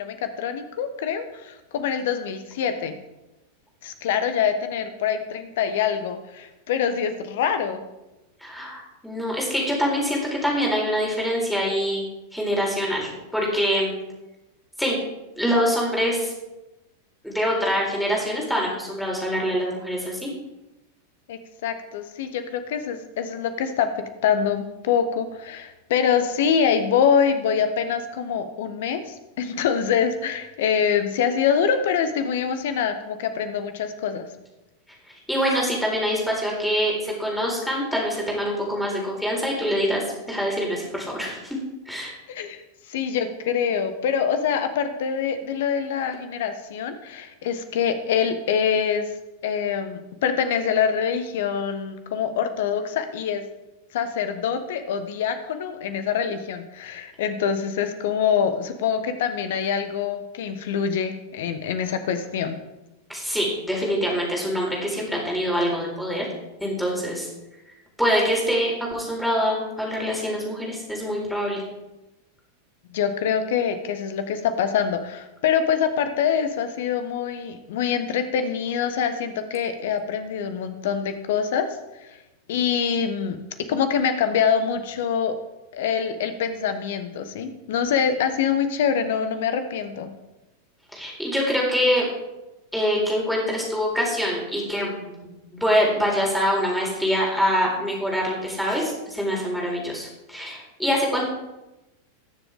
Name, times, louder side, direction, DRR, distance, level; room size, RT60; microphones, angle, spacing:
voice 1, 0.0-3.0 3.8-7.8 21.3-23.9 24.2-34.3 42.3-49.1 49.4-53.4 53.9-62.6 72.9-81.7 82.0-82.2 82.5-83.4 83.7-85.3 85.7-90.1, left 7 dB, 55° left, 10 dB, 1.2 m, -25 dB
voice 2, 8.4-12.1 12.3-13.9 14.8-15.0 15.4-16.3 17.2-20.3 35.3-41.6 41.9-42.1 63.1-66.3 66.6-67.3 68.0-71.6 90.9-92.1 92.7-95.1 95.5-101.2, equal, ahead, -3 dB, 4.1 m, -24 dB
20.5 x 7.2 x 3.6 m, 0.99 s
figure-of-eight pair, 90°, 0 cm